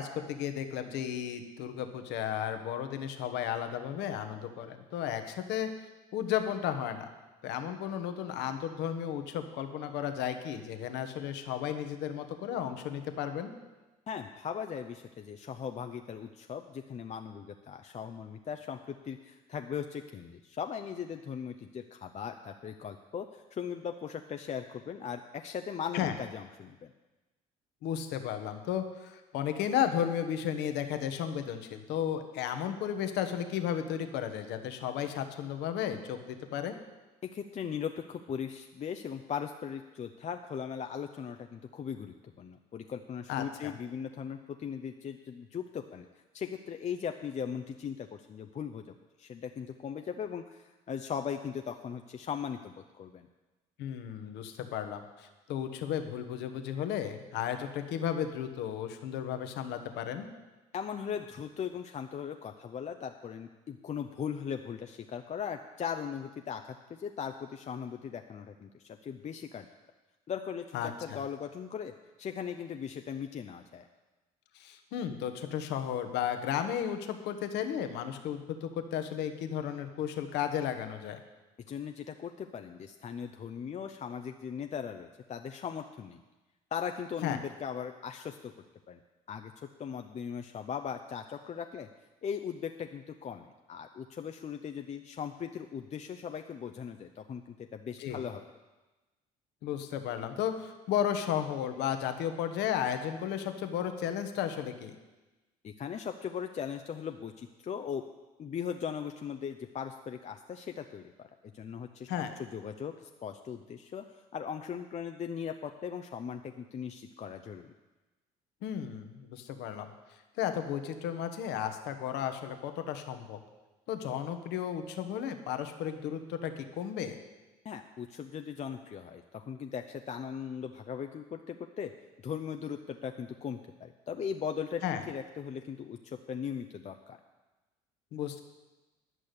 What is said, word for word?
কাজ করতে গিয়ে দেখলাম যে ঈদ, দুর্গাপূজা আর বড়দিনে সবাই আলাদাভাবে আনন্দ করেন। তো একসাথে উদযাপনটা হয় না। তো এমন কোনো নতুন আন্তর্ধর্মীয় উৎসব কল্পনা করা যায় কি? যেখানে আসলে সবাই নিজেদের মতো করে অংশ নিতে পারবেন? হ্যাঁ, ভাবা যায় বিষয়টা যে সহভাগিতার উৎসব যেখানে মানবিকতা, সহমর্মিতা আর সম্প্রীতির থাকবে হচ্ছে কেন্দ্রে। সবাই নিজেদের ধর্মীয় ঐতিহ্যের খাবার, তারপরে গল্প, সঙ্গীত বা পোশাকটা শেয়ার করবেন আর একসাথে মানবিক হ্যাঁ, কাজে অংশ নিবেন। বুঝতে পারলাম। তো অনেকেই না ধর্মীয় বিষয় নিয়ে দেখা যায় সংবেদনশীল। তো এমন পরিবেশটা আসলে কিভাবে তৈরি করা যায় যাতে সবাই স্বাচ্ছন্দ্যভাবে যোগ দিতে পারে? এক্ষেত্রে নিরপেক্ষ পরিবেশ এবং পারস্পরিক শ্রদ্ধা আর খোলামেলা আলোচনাটা কিন্তু খুবই গুরুত্বপূর্ণ। পরিকল্পনার আচ্ছা। শুরুতেই বিভিন্ন ধর্মের প্রতিনিধিত্ব যদি যুক্ত করেন, সেক্ষেত্রে এই যে আপনি যেমনটি চিন্তা করছেন যে ভুল বোঝাবুঝি, সেটা কিন্তু কমে যাবে এবং আ সবাই কিন্তু তখন হচ্ছে সম্মানিত বোধ করবেন। হুম, বুঝতে পারলাম। তো উৎসবে ভুল বোঝাবুঝি হলে আয়োজকরা কিভাবে দ্রুত ও সুন্দরভাবে সামলাতে পারেন? এমন হলে দ্রুত এবং শান্তভাবে কথা বলা, তারপরে ই কোনো ভুল হলে ভুলটা স্বীকার করা আর যার অনুভূতিতে আঘাত পেয়েছে তার প্রতি সহানুভূতি দেখানোটা কিন্তু সবচেয়ে বেশি কার্যকর। দরকার হলে ছোট একটা আচ্ছা। দল গঠন করে সেখানে কিন্তু বিষয়টা মিটিয়ে নেওয়া যায়। হুম, তো ছোট শহর বা গ্রামে এই উৎসব করতে চাইলে মানুষকে উদ্বুদ্ধ করতে আসলে কি ধরনের কৌশল কাজে লাগানো যায়? এজন্য যেটা করতে পারেন যে স্থানীয় ধর্মীয় ও সামাজিক যে নেতারা রয়েছে তাদের সমর্থন নিন। তারা কিন্তু হ্যাঁ। অন্যদেরকে আবার আশ্বস্ত করতে পারেন। আগে ছোট্ট মত বিনিময় সভা বা চা চক্র রাখলে এই উদ্বেগটা কিন্তু কমে। আর উৎসবের শুরুতে যদি সম্প্রীতির উদ্দেশ্য সবাইকে বোঝানো যায় তখন কিন্তু এটা বেশ জি, ভালো হবে। বুঝতে পারলাম। তো বড় শহর বা জাতীয় পর্যায়ে আয়োজন করলে সবচেয়ে বড় চ্যালেঞ্জটা আসলে কি? এখানে সবচেয়ে বড় চ্যালেঞ্জটা হলো বৈচিত্র্য ও বৃহৎ জনগোষ্ঠীর মধ্যে যে পারস্পরিক আস্থা সেটা তৈরি করা। এজন্য হচ্ছে হ্যাঁ। স্বচ্ছ যোগাযোগ, স্পষ্ট উদ্দেশ্য আর অংশগ্রহণকারীদের নিরাপত্তা এবং সম্মানটা কিন্তু নিশ্চিত করা জরুরি। হুম, বুঝতে পারলাম। তো এত বৈচিত্র্যের মাঝে আস্থা গড়া আসলে কতটা সম্ভব? তো জনপ্রিয় উৎসব হলে পারস্পরিক দূরত্বটা কি কমবে? হ্যাঁ, উৎসব যদি জনপ্রিয় হয় তখন কিন্তু একসাথে আনন্দ ভাগাভাগি করতে, করতে ধর্মীয় দূরত্বটা কিন্তু কমতে পারে। তবে এই বদলটা হ্যাঁ, টিকিয়ে রাখতে হলে কিন্তু উৎসবটা নিয়মিত দরকার। বুঝতে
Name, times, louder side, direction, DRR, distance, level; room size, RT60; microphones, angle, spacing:
voice 1, 0.0-5.7 6.1-7.1 7.4-13.5 25.9-26.1 27.8-36.8 43.3-43.7 53.8-60.3 70.7-71.2 74.5-81.2 87.2-87.4 98.0-98.2 99.6-104.9 112.1-112.3 118.6-119.9 120.4-123.4 123.9-127.2 134.8-135.0 138.1-138.4, left 9 dB, 70° left, 7 dB, 1.2 m, -34 dB
voice 2, 14.1-26.9 37.3-46.1 46.3-48.8 49.2-53.3 60.7-69.7 70.3-71.9 72.2-73.8 81.7-86.2 86.7-88.5 88.9-89.0 89.3-89.5 89.8-91.9 92.2-98.4 105.6-108.0 108.4-111.3 111.5-112.1 112.4-114.0 114.3-117.7 127.6-131.9 132.2-137.2, left 7 dB, 40° left, 6 dB, 0.7 m, -39 dB
11.0 x 6.2 x 8.3 m, 1.1 s
hypercardioid pair, 65°, 19 cm